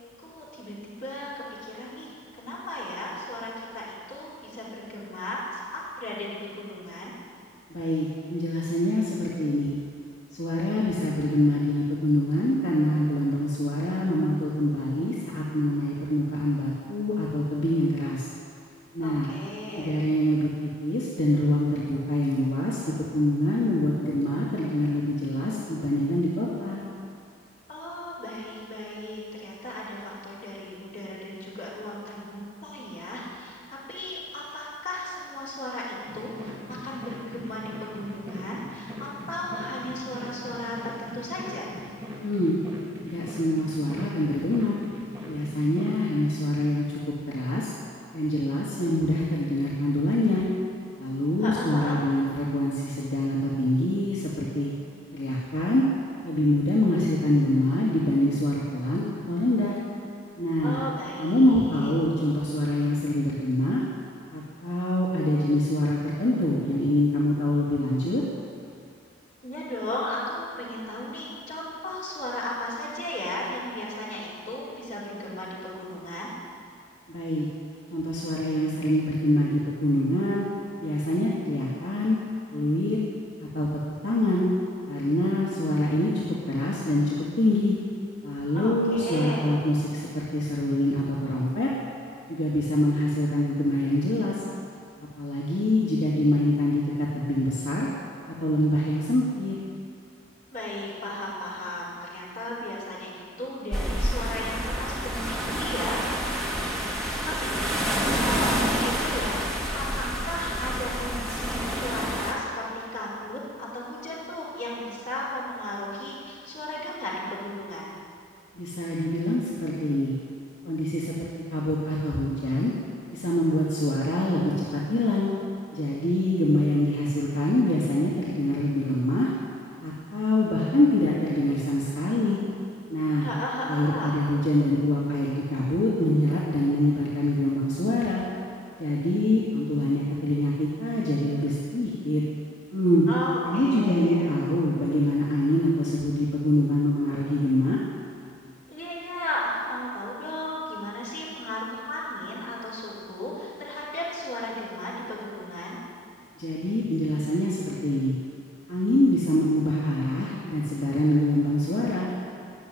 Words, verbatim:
Aku tiba-tiba kepikiran nih, kenapa ya suara kita itu bisa bergema saat berada di pegunungan? Baik, penjelasannya seperti ini. Suara bisa bergema di pegunungan karena gelombang suara memantul kembali saat mengenai permukaan batu atau tebing yang keras. Nah, Oke, udara yang lebih tipis dan ruang terbuka yang luas di pegunungan membuat gema terdengar lebih jelas dibandingkan di kota. oh baik-baik, ternyata ada faktor dari udara dan juga ruang terbuka ya. Tapi apakah semua suara itu akan bergema di pegunungan atau hanya suara-suara tertentu saja? Hmm, tidak semua suara akan bergema. Biasanya hanya suara yang cukup keras dan jelas yang mudah terdengar pantulannya. Lalu suara Heeh. dengan frekuensi sedang atau tinggi seperti teriakan lebih mudah menghasilkan gema dibanding suara pelan atau rendah. Nah, Oh kamu mau tahu baik. contoh suara yang sering bergema atau ada jenis suara tertentu yang ingin kamu tahu lebih lanjut? Iya dong, aku pengen tahu nih contoh suara apa saja ya yang biasanya itu bisa bergema di pegunungan. Baik, contoh suara yang sering bergema di pegunungan biasanya teriakan, fluid, atau tepuk tangan karena suara ini cukup keras dan cukup tinggi. Lalu Oke. suara alat musik seperti seruling atau trompet juga bisa menghasilkan gema yang jelas, apalagi jika dimainkan di dekat tebing besar atau lembah yang sempit. Baik, paham-paham. Ternyata biasanya itu dari suara yang keras dan tinggi ya. Tapi ngomong-ngomong itu ya, apakah ada kondisi cuaca seperti kabut atau hujan tuh yang bisa mempengaruhi suara gema di pegunungan? Bisa dibilang seperti ini. Kondisi seperti kabut atau hujan bisa membuat suara lebih cepat hilang. Jadi gema yang dihasilkan biasanya terdengar lebih lemah atau bahkan tidak terdengar sama sekali. Nah, air pada Hahaha. hujan dan uap air di kabut menyerap dan menyebarkan gelombang suara. Jadi pantulannya ke telinga kita jadi lebih sedikit. Hmm, kamu Oke. juga ingin tahu bagaimana angin atau suhu di pegunungan mempengaruhi gema? Iya, iya, aku mau tahu dong gimana sih pengaruh angin atau suhu terhadap suara gema di pegunungan? Jadi penjelasannya seperti ini. Angin bisa mengubah arah dan sebaran gelombang suara.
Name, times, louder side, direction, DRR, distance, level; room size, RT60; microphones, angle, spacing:
voice 1, 0.2-1.3 1.6-7.1 19.0-20.0 27.7-41.7 51.4-52.0 60.6-61.9 69.4-76.3 88.5-89.5 100.5-107.7 108.1-109.4 109.7-117.9 133.2-134.2 143.1-144.3 148.7-155.8, left 1 dB, 45° left, -7 dB, 5.0 m, -35 dB
voice 2, 7.7-9.7 10.4-18.3 18.9-19.3 19.8-26.8 42.2-42.6 43.0-44.8 45.2-46.8 47.3-47.7 48.1-50.5 51.0-54.7 55.1-55.8 56.2-59.8 60.4-60.8 61.2-63.8 64.3-68.2 77.1-77.5 77.9-80.4 80.8-82.2 82.5-83.0 83.5-83.7 84.0-84.5 84.9-87.8 88.2-91.7 92.3-94.4 95.2-97.9 98.4-99.6 118.5-120.1 120.6-121.1 121.5-122.7 123.1-125.3 125.7-129.3 129.8-132.4 132.9-133.3 133.7-138.2 138.8-142.2 142.7-143.1 143.5-147.8 156.4-158.2 158.7-162.1, left 1 dB, 70° left, -6 dB, 2.2 m, -25 dB
sound 1, 36.1-46.0, left 1 dB, 15° right, 3.4 m, -40 dB
sound 2, 103.7-112.3, equal, ahead, 1.9 m, -28 dB
20.5 x 7.0 x 9.5 m, 2.3 s
head